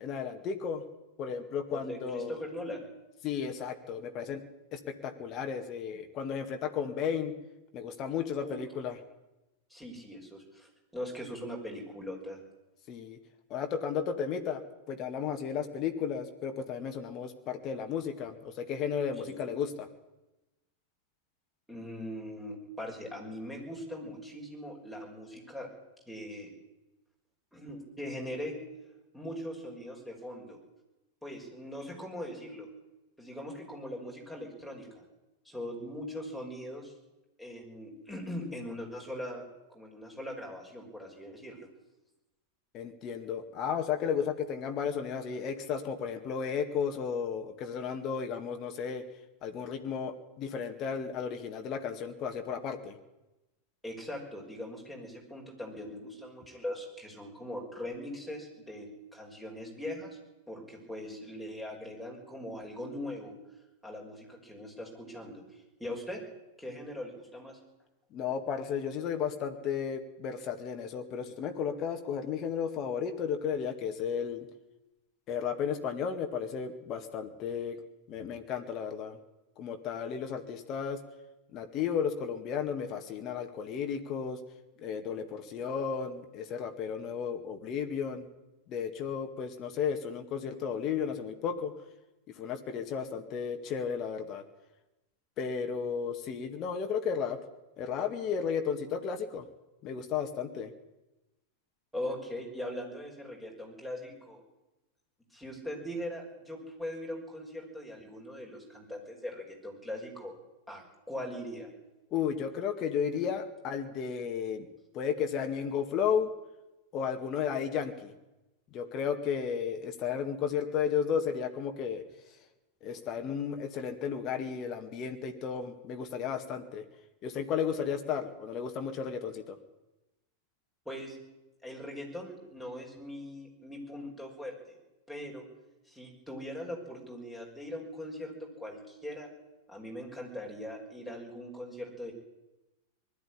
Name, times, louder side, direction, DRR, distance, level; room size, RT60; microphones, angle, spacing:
voice 1, 0.0-0.8 1.2-2.4 3.2-4.4 4.7-7.3 7.7-9.0 12.9-13.2 13.5-14.6 14.9-19.9 42.7-49.1 49.4-53.0 68.1-74.5 75.3-77.8 78.1-79.2 79.6-81.0 81.5-84.4 84.8-88.3 88.7-91.7 92.3-94.4 95.4-97.4 97.8-99.5 99.8-100.7 112.1-114.7 114.9-116.3 116.9-118.1 118.7-122.0 122.8-126.8 127.2-129.6, left 7 dB, 35° left, 6 dB, 2.1 m, -33 dB
voice 2, 1.7-2.9 8.4-8.6 9.7-12.4 19.2-19.4 21.7-25.7 26.1-26.5 27.5-28.6 29.1-30.6 31.2-32.7 33.2-35.0 35.4-36.9 37.4-41.7 53.8-60.2 60.5-63.3 63.8-66.2 66.6-67.6 101.9-104.4 105.3-110.3 110.7-111.7 130.9-131.2 131.6-134.7 135.1-135.4 135.9-139.3 139.7-142.1, left 1 dB, ahead, -1 dB, 6.0 m, -41 dB
20.0 x 13.0 x 10.0 m, 1.0 s
figure-of-eight pair, 90°, 0 cm